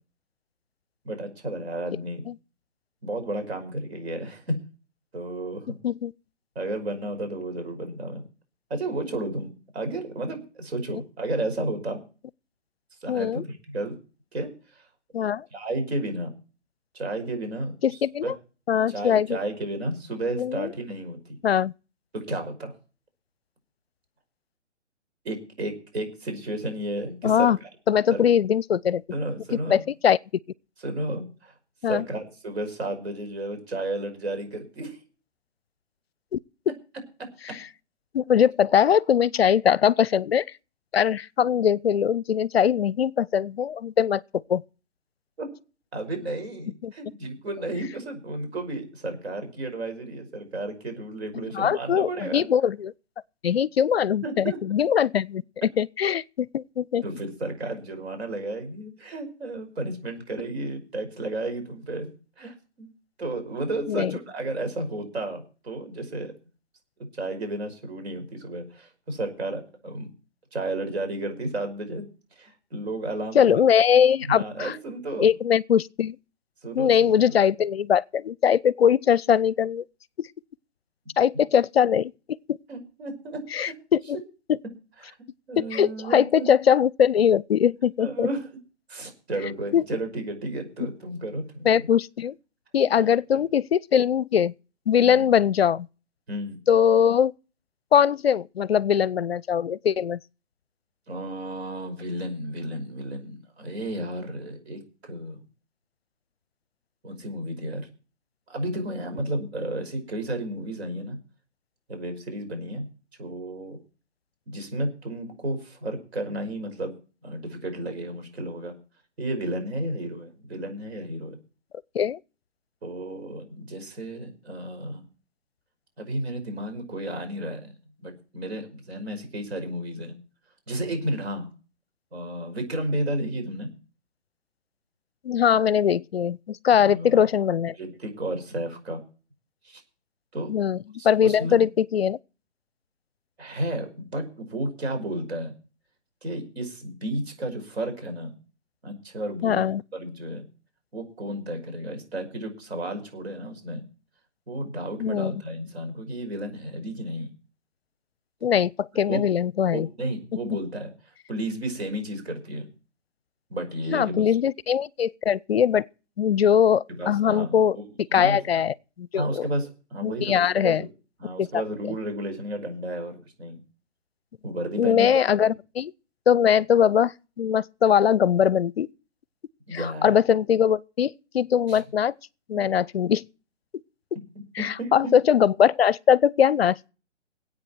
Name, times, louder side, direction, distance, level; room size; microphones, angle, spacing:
voice 1, 1.0-2.2 3.0-4.6 5.1-5.8 6.6-8.2 8.7-12.0 13.0-14.0 14.3-14.8 15.5-16.3 16.9-18.3 18.9-21.4 22.1-22.7 25.2-27.7 28.1-28.2 29.1-29.8 30.8-31.5 31.8-35.0 45.4-45.5 45.9-52.5 54.2-54.6 57.0-62.1 62.4-62.9 63.2-66.3 67.2-70.1 70.5-72.0 72.4-73.6 74.2-75.3 76.6-77.4 82.7-83.7 85.0-85.2 85.5-86.5 88.0-88.6 88.9-91.8 93.0-93.1 95.0-95.3 96.3-96.6 101.1-105.4 107.0-107.9 108.5-111.2 111.9-112.9 113.2-113.8 114.5-116.9 117.2-118.8 119.2-121.4 122.8-125.1 126.0-130.1 130.7-131.5 132.1-133.7 136.7-137.2 137.8-139.0 139.6-139.8 140.3-140.5 141.0-141.6 143.4-145.5 146.2-148.3 148.8-149.6 149.9-150.4 150.9-153.8 154.5-157.3 159.1-159.3 159.7-160.9 161.3-162.7 163.5-164.3 166.9-167.8 168.1-168.4 169.1-170.9 171.2-173.6 174.4-175.1 179.7-180.2 181.7-181.8 184.6-185.1, right 1 dB, 65° right, 5.6 m, -32 dB
voice 2, 13.1-13.4 15.1-15.4 17.8-18.3 18.7-19.4 20.4-20.7 21.4-21.7 27.2-27.6 27.9-29.0 29.7-30.2 31.8-32.1 36.3-36.4 38.1-40.4 40.9-44.6 46.8-46.9 51.3-52.9 53.4-55.4 55.8-57.0 63.9-64.2 73.3-74.8 75.2-76.2 76.8-79.8 80.2-80.3 81.2-82.1 82.5-82.6 83.5-84.2 85.6-88.3 89.7-89.8 91.6-92.3 92.7-94.5 94.9-95.9 96.7-97.3 97.9-100.2 121.9-122.2 135.2-137.8 140.5-140.8 141.0-142.2 149.4-149.8 155.0-155.3 158.4-159.9 163.9-165.9 166.2-167.8 168.1-169.4 170.0-170.8 171.4-171.6 174.8-175.9 176.3-178.9 179.7-182.1 182.5-183.2 184.6-186.9, left 8 dB, 60° left, 0.5 m, -21 dB
21.0 x 8.5 x 4.5 m
hypercardioid pair, 155°, 35 cm